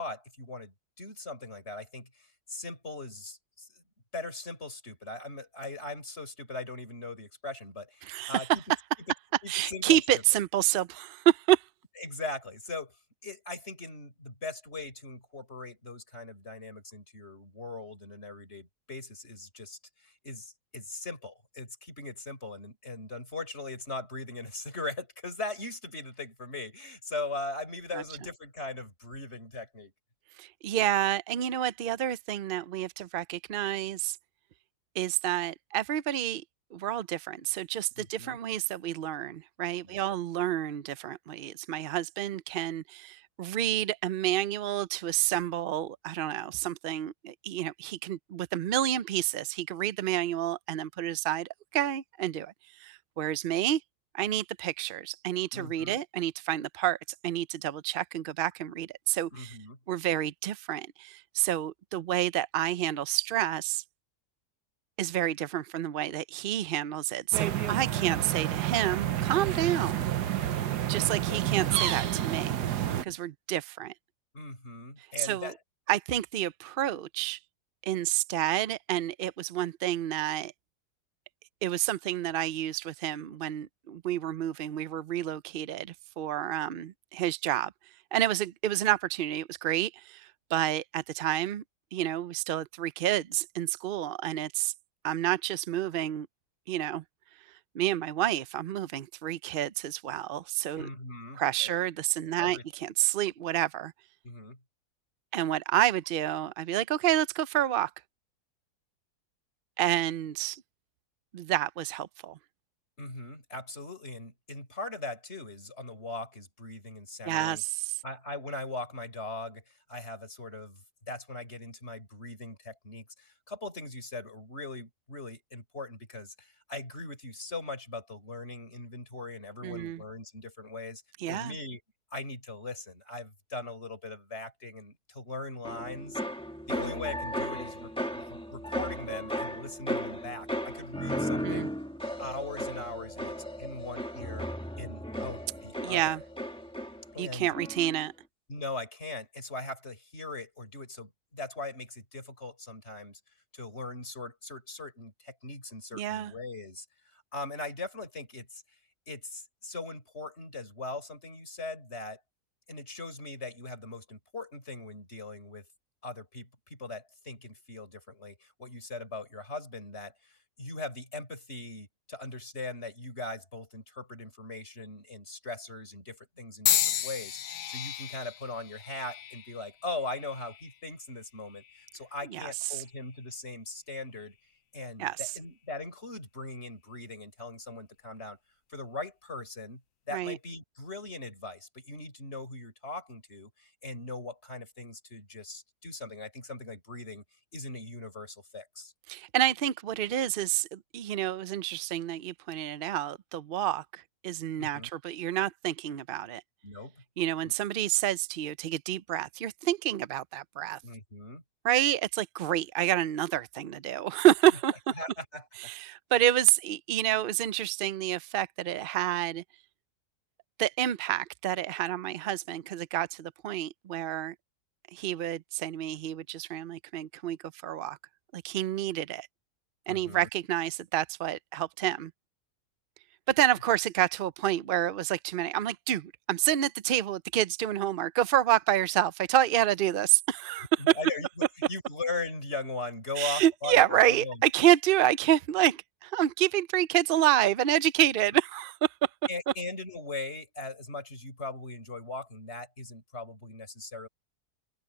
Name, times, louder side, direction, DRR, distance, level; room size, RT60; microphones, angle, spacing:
voice 1, 0.0-3.8 4.1-8.6 9.4-10.2 12.0-13.0 13.2-29.9 38.0-38.4 39.9-40.0 55.5-56.0 59.3-59.8 70.4-70.8 71.2-71.4 73.1-73.2 74.3-75.6 100.8-101.7 102.4-102.6 104.2-104.6 113.0-117.6 118.0-131.0 131.3-131.8 132.1-136.2 136.7-137.9 138.3-141.7 142.2-144.5 144.8-146.2 147.1-147.5 148.5-153.2 153.5-156.9 157.1-158.6 159.1-162.2 162.7-165.6 166.0-184.3 184.7-188.4 188.7-189.8 190.1-197.2 197.5-198.9 204.6-204.9 206.6-207.0 207.4-207.5 210.8-211.4 215.0-215.7 229.9-230.3 240.8-244.4 249.3-254.1, left 2 dB, 40° left, 5.7 m, -40 dB
voice 2, 8.0-8.5 9.5-11.6 30.4-34.2 35.0-36.4 36.7-52.5 52.8-53.8 54.1-57.0 57.2-59.6 59.9-63.8 65.0-70.1 70.9-73.9 75.2-75.5 75.9-77.4 77.9-80.5 81.6-87.7 88.1-91.6 91.9-94.7 95.0-96.3 96.7-97.0 97.7-100.9 101.4-103.9 105.3-107.9 109.8-110.6 111.3-112.4 117.3-117.8 129.6-130.0 131.2-131.6 141.4-141.7 145.8-146.2 147.2-148.1 155.9-156.3 182.3-182.4 182.7-182.8 185.0-185.2 190.1-190.4 199.1-206.4 207.2-210.8 211.6-214.8 215.6-219.4 220.6-224.3 224.9-227.4 227.6-228.0 228.3-229.3 229.9-232.1 233.3-241.0 243.2-249.1, right 12 dB, 65° right, 0.5 m, -28 dB
sound 1, 67.3-73.0, right 12 dB, 90° right, 1.5 m, -29 dB
sound 2, 135.6-147.3 147.5-148.1, equal, 5° left, 1.6 m, -36 dB
sound 3, 176.7-180.8 181.5-181.9 182.9-183.1, left 11 dB, 65° left, 1.0 m, -32 dB
open air
omnidirectional pair, 1.7 m